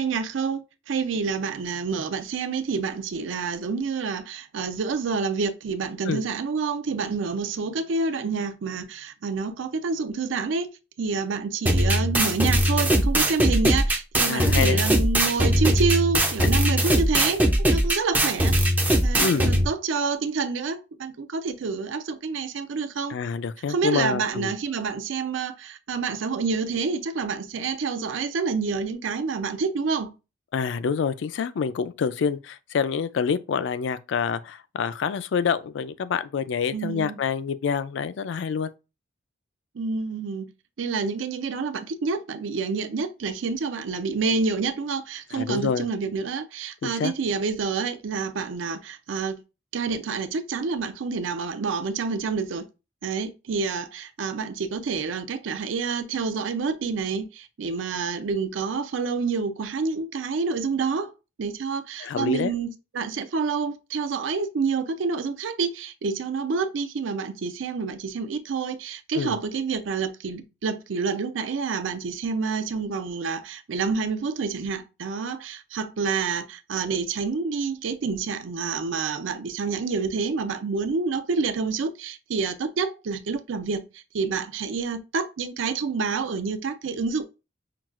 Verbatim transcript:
nghe nhạc không? Thay vì là bạn, à, mở bạn xem ấy thì bạn chỉ là, giống như là, ờ, giữa giờ làm việc thì bạn cần thư Ừm. giãn, đúng không? Thì bạn mở một số các cái đoạn nhạc mà, à, nó có cái tác dụng thư giãn ấy, thì, à, bạn chỉ, ờ, mở nhạc thôi, bạn không có xem hình nha, thì À, bạn có hay thể đấy. là ngồi chill chill, kiểu, năm mười phút như thế, nó cũng rất là khỏe và Ừm. còn tốt cho tinh thần nữa. Bạn cũng có thể thử áp dụng cách này xem có được không? À, được nhá, Không biết nhưng mà là bạn, à, ừm. khi mà bạn xem, ơ, ờ, mạng xã hội nhiều như thế thì chắc là bạn sẽ theo dõi rất là nhiều những cái mà bạn thích, đúng không? À, đúng rồi, chính xác. Mình cũng thường xuyên xem những cái clip, gọi là, nhạc, à, à, khá là sôi động, rồi những các bạn vừa nhảy theo nhạc Ừm. này, nhịp nhàng, đấy, rất là hay luôn. Ừm, nên là những cái những cái đó là bạn thích nhất, bạn bị, à, nghiện nhất, là khiến cho bạn là bị mê nhiều nhất, đúng không? À, Không đúng còn tập rồi, trung làm việc nữa. chính À, thế xác. thì, à, bây giờ ấy là bạn, à, à, cai điện thoại là chắc chắn là bạn không thể nào mà bạn bỏ một trăm phần trăm được rồi. Đấy, thì, à, à, bạn chỉ có thể bằng cách là hãy, a, theo dõi bớt đi này, để mà đừng có follow nhiều quá những cái nội dung đó, để cho, Hợp ơ, lý đấy. mình bạn sẽ follow, theo dõi nhiều các cái nội dung khác đi, để cho nó bớt đi khi mà bạn chỉ xem là bạn chỉ xem ít thôi. Kết hợp Ừm. với cái việc là lập kỷ lập kỷ luật lúc nãy là bạn chỉ xem, a, trong vòng là mười lăm hai mươi phút thôi chẳng hạn. Đó, hoặc là, à, để tránh đi cái tình trạng, à, mà bạn bị xao nhãng nhiều như thế, mà bạn muốn nó quyết liệt hơn một chút, thì, à, tốt nhất là cái lúc làm việc thì bạn hãy, a, tắt những cái thông báo ở như các cái ứng dụng.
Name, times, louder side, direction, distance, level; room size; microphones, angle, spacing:
voice 1, 0.0-18.5 19.0-23.2 23.7-30.1 36.7-37.2 39.7-40.5 40.8-49.4 49.7-52.7 53.0-61.1 61.4-87.3, right 5 dB, 80° right, 0.5 m, -28 dB
sound 1, 11.7-19.7, right 1 dB, 10° right, 0.3 m, -21 dB
voice 2, 14.3-14.8 19.2-19.5 23.1-24.5 30.5-38.7 45.3-45.9 46.8-47.1 62.0-62.5 69.2-69.3, left 6 dB, 70° left, 0.3 m, -27 dB
5.8 x 2.3 x 2.4 m
head